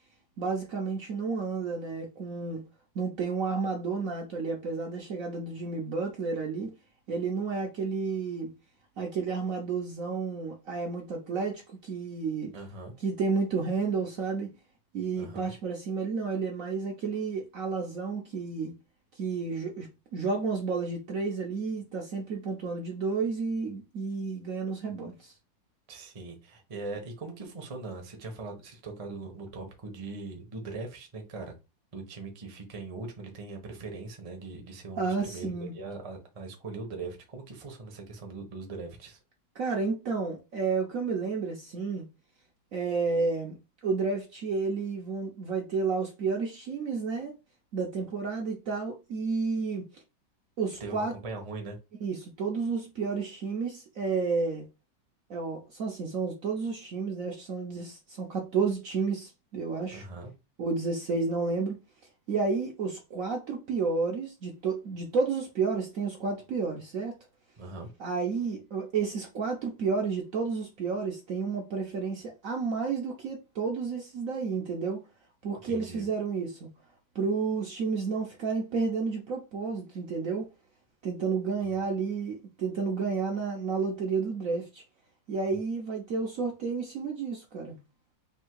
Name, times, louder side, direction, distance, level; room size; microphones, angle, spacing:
voice 1, 0.4-2.6 2.9-6.7 7.1-8.5 9.0-12.5 13.0-14.5 14.9-18.7 19.2-25.3 35.0-35.7 39.5-42.1 42.7-43.6 43.8-47.3 47.7-49.8 50.6-51.1 52.0-54.7 55.3-60.0 60.6-61.8 62.3-67.2 68.0-75.0 75.4-76.7 77.1-80.5 81.0-84.8 85.3-87.8, right 4 dB, 60° right, 1.0 m, -31 dB
voice 2, 12.5-12.9 15.2-15.5 25.9-31.5 31.9-39.2 50.8-51.8 59.9-60.3 67.6-67.9 75.6-76.0 81.6-81.7, right 3 dB, 25° right, 0.7 m, -41 dB
3.5 x 2.8 x 4.6 m
omnidirectional pair, 2.0 m